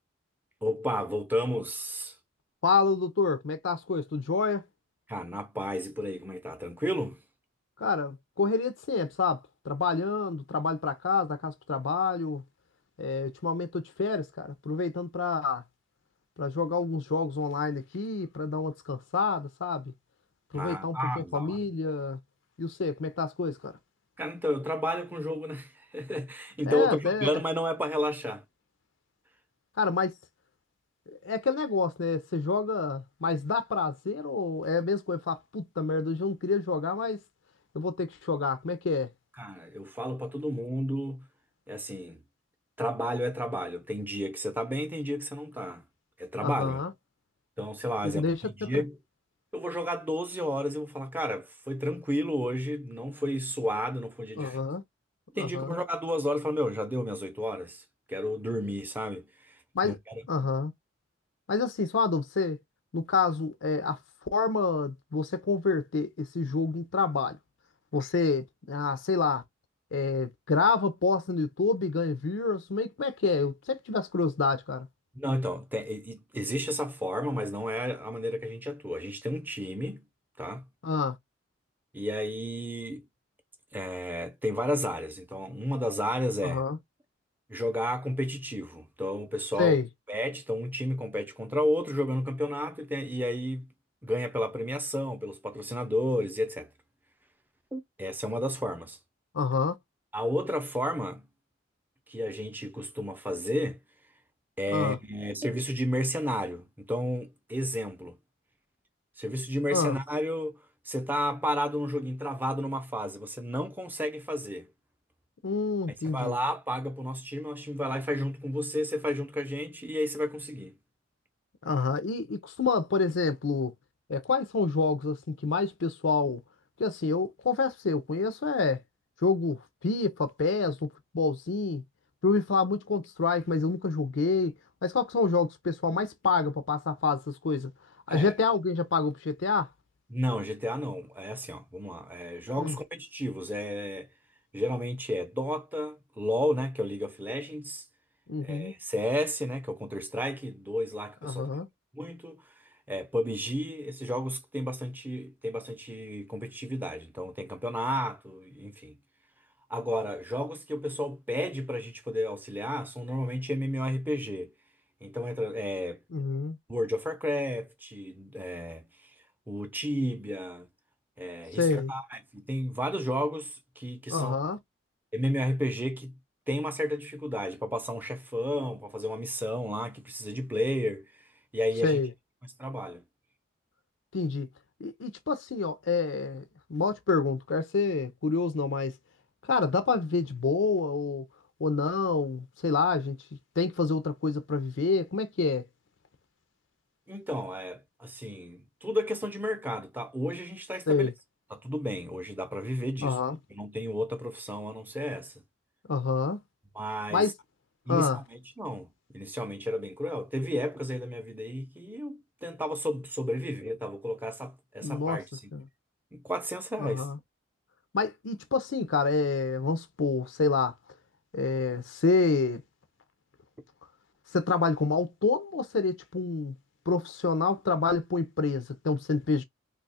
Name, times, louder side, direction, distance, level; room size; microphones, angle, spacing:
voice 1, 0.6-2.2 5.1-7.2 20.5-21.6 24.2-28.4 39.4-41.3 41.7-42.2 42.8-45.8 46.2-46.8 47.6-49.0 49.5-54.6 55.3-59.6 59.8-60.0 75.2-80.0 80.4-80.6 81.9-83.1 83.7-86.6 87.5-89.8 90.1-93.7 94.0-96.7 97.7-99.0 100.1-101.3 102.1-103.8 104.6-108.2 109.2-110.6 110.8-114.7 116.0-120.7 138.1-138.3 140.1-144.1 144.5-147.8 148.4-151.5 151.9-152.4 152.9-159.0 159.7-164.5 165.0-166.0 166.7-168.9 169.5-170.7 171.2-174.4 175.1-176.2 176.5-181.1 181.5-182.0 182.4-183.0 197.1-201.1 201.5-203.2 203.5-205.3 206.7-207.3 207.9-208.2 208.6-215.2 216.1-217.1, left 1 dB, 10° right, 0.5 m, -32 dB
voice 2, 2.6-4.6 7.8-9.4 9.6-12.4 13.0-15.6 16.4-19.9 20.5-22.2 22.6-23.7 26.7-27.3 29.8-30.1 31.1-37.2 37.7-39.1 46.4-46.9 48.0-48.4 48.7-48.8 54.4-54.8 55.4-55.8 59.7-60.0 60.3-60.7 61.5-62.6 62.9-64.0 64.3-67.4 67.9-69.4 69.9-74.9 80.8-81.2 86.4-86.8 89.6-89.9 99.3-99.8 104.7-105.0 109.7-110.0 115.4-116.4 121.6-123.7 124.1-126.4 126.8-128.8 129.2-130.9 131.1-131.8 132.2-134.5 134.8-137.7 138.1-139.7 142.6-142.8 148.3-148.7 151.2-151.7 166.1-166.6 171.6-171.9 174.1-174.6 181.8-182.1 184.1-184.5 184.8-186.4 186.7-188.9 189.4-191.2 191.6-193.2 193.6-195.6 200.9-201.1 203.0-203.4 205.9-206.4 207.1-207.3 207.9-208.2 214.8-215.2 215.5-215.6 216.8-217.2 217.9-220.7 221.3-222.6 224.3-226.5 226.9-229.4, left 4 dB, 75° left, 0.5 m, -28 dB
2.8 x 2.3 x 4.1 m
head